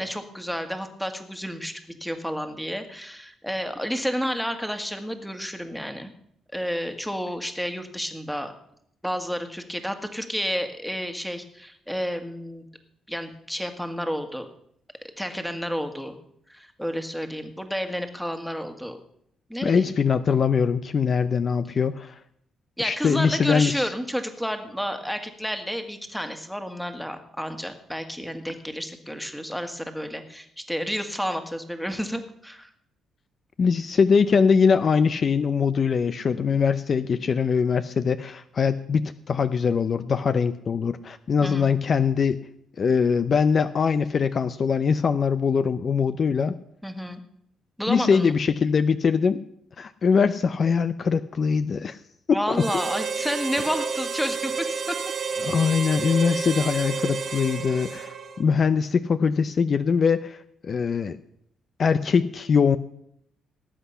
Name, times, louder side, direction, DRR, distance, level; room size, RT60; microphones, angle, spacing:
voice 1, 0.0-1.7 2.0-6.1 6.5-8.5 9.0-12.6 13.1-14.5 15.2-16.1 16.5-19.0 19.5-19.9 22.8-32.7 41.4-41.7 46.8-47.2 47.8-48.3 52.3-55.0, equal, ahead, 7 dB, 1.7 m, -31 dB
voice 2, 19.6-22.2 22.8-23.9 33.6-42.4 42.8-46.5 47.9-49.4 49.8-52.0 52.3-52.6 55.4-61.2 61.8-62.8, left 6 dB, 45° left, 11 dB, 0.5 m, -22 dB
Harmonica, 52.5-58.5, right 5 dB, 50° right, 1.0 m, -30 dB
18.5 x 8.1 x 5.6 m, 0.72 s
cardioid pair, 90°, 0 cm